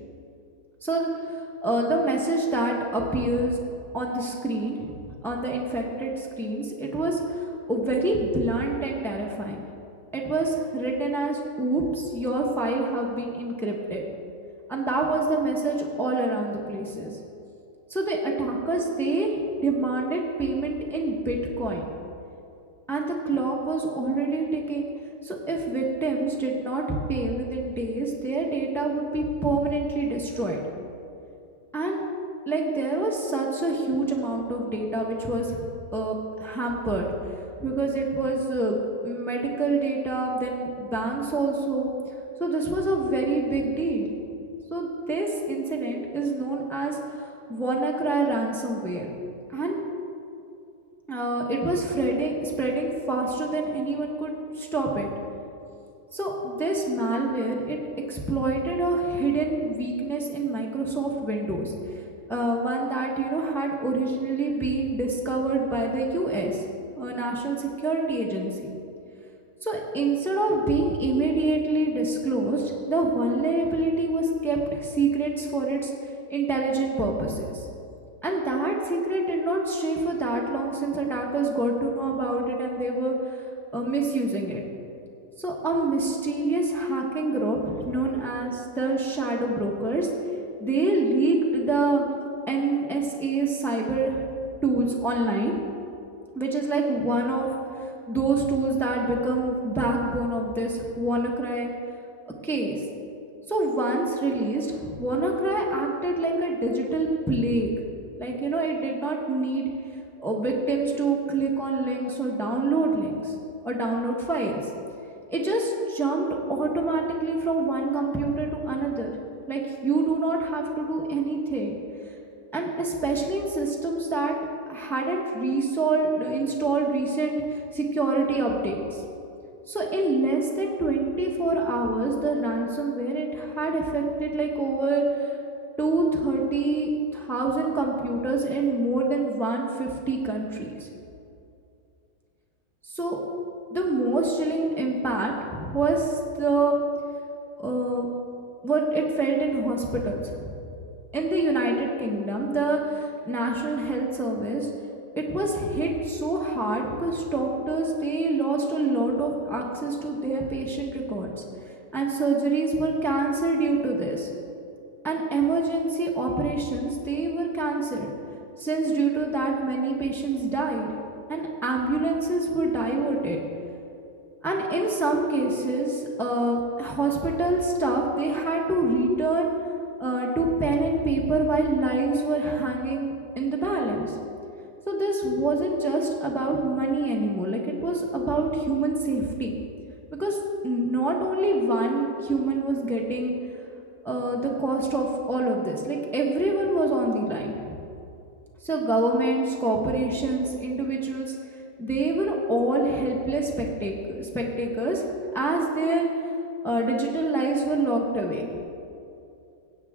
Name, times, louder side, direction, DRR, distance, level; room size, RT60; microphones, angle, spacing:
voice 1, 1.6-3.6 3.9-4.9 5.2-9.6 10.1-14.0 14.7-17.1 17.9-19.3 19.6-21.8 22.9-24.9 25.2-26.8 27.1-30.6 31.7-32.0 32.5-35.6 35.9-37.1 37.6-38.8 39.0-41.9 42.4-44.1 44.7-49.1 49.5-49.8 51.1-55.1 56.1-57.8 58.1-61.7 62.3-66.6 67.0-68.7 69.6-75.9 76.3-77.7 78.2-83.4 83.7-84.6 85.4-90.1 90.6-92.1 92.5-94.2 94.6-95.5 96.3-97.5 97.8-101.7 102.4-102.8 103.5-107.7 108.2-109.7 110.2-113.3 113.6-114.6 115.3-119.1 119.5-121.8 122.5-124.4 124.7-129.0 129.7-135.4 135.8-140.7 142.9-143.2 143.7-146.8 147.6-148.1 148.6-150.5 151.1-154.7 155.2-161.4 161.9-164.3 165.0-168.1 168.6-170.9 171.3-173.4 174.4-179.5 180.0-184.2 184.9-189.6 190.2-190.4 190.6-193.4 194.0-197.7 198.6-201.3 201.8-205.1 205.3-206.1 206.6-208.5, right 2 dB, ahead, -1 dB, 0.8 m, -26 dB
16.5 x 8.5 x 3.6 m, 2.6 s
omnidirectional pair, 2.0 m